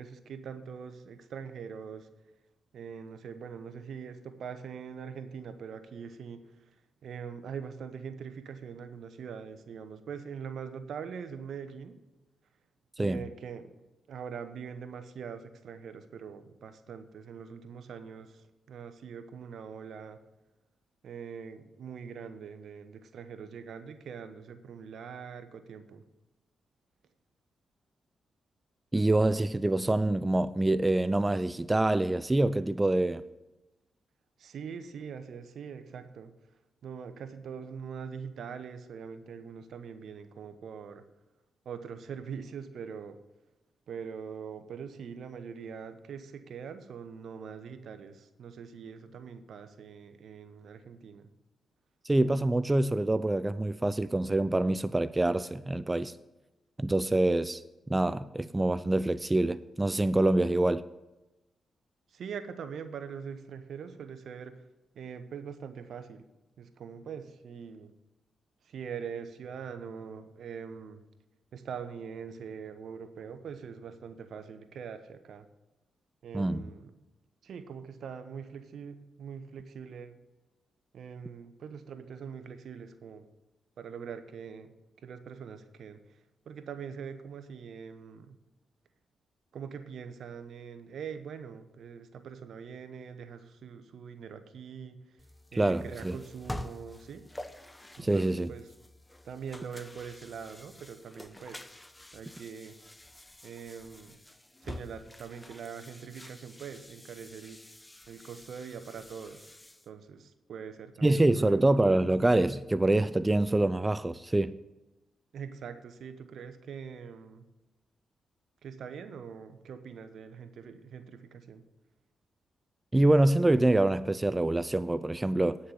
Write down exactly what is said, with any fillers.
eso es que tantos extranjeros, eh, no sé, bueno, no sé si esto pasa en Argentina, pero aquí sí em, hay bastante gentrificación en algunas ciudades, digamos, pues en la más notable es en Medellín, Sí, eh, que ahora viven demasiados extranjeros, pero bastantes. En los últimos años ha sido como una ola eh, muy grande de, de extranjeros llegando y quedándose por un largo tiempo. y vos decís que tipo son como mi- eh, nómadas digitales y así, o qué tipo de... Sí, sí, así es, sí, exacto. No, casi todos son nómadas digitales, obviamente algunos también vienen como por otros servicios, pero, pero, pero sí, la mayoría que se quedan son nómadas digitales. No sé si eso también pase en Argentina. Sí, pasa mucho y sobre todo porque acá es muy fácil conseguir un permiso para quedarse en el país. Entonces, nada, es como bastante flexible. No sé si en Colombia es igual. Sí, acá también para los extranjeros suele ser eh, pues bastante fácil. Es como pues si, si eres ciudadano em, estadounidense o europeo, pues es bastante fácil quedarse acá. Mm. Em, sí, como que está muy flexi- muy flexible. Em, pues los trámites son muy flexibles como para lograr que, que las personas se queden. Porque también se ve como así. em, como que piensan en, hey, bueno, eh, esta persona viene, deja su, su dinero aquí, eh, Claro, crea sí. consumo, ¿sí? Sí, sí, Entonces, sí. pues, también lo ven por ese lado, ¿no? Pero también, pues, hay que em, señalar también que la gentrificación, pues, encarece el, el costo de vida para todos. Entonces, puede ser Sí, también un sí, sobre problema. todo para los locales, que por ahí hasta tienen sueldos más bajos, sí. Exacto, sí, ¿tú crees que, em, que está bien o qué opinas de la gentri- gentrificación? Y bueno, siento que tiene que haber una especie de regulación, porque por ejemplo,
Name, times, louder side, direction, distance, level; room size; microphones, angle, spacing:
voice 1, 0.0-2.1 2.7-6.7 7.0-12.0 13.0-13.8 14.1-20.2 21.0-26.0 34.4-36.3 36.8-41.0 41.6-43.2 43.9-51.3 62.1-64.6 64.9-66.3 66.6-67.9 68.6-71.0 71.5-75.5 76.2-76.9 77.4-80.2 80.9-83.3 83.8-84.7 85.0-86.2 86.5-88.4 89.5-95.2 95.5-97.3 98.0-98.7 99.2-101.7 102.1-102.8 103.4-104.2 104.6-107.6 108.1-109.5 109.9-111.7 115.3-117.4 118.6-121.6, right 6 dB, 70° right, 0.9 m, -43 dB
voice 2, 28.9-33.2 52.0-56.1 56.8-57.6 57.9-60.8 76.3-76.6 95.5-96.2 98.0-98.5 111.0-114.6 122.9-125.6, right 2 dB, 20° right, 0.4 m, -26 dB
sound 1, 95.2-109.9, left 1 dB, 15° left, 0.9 m, -47 dB
9.4 x 6.5 x 7.2 m
supercardioid pair, 50°, 0 cm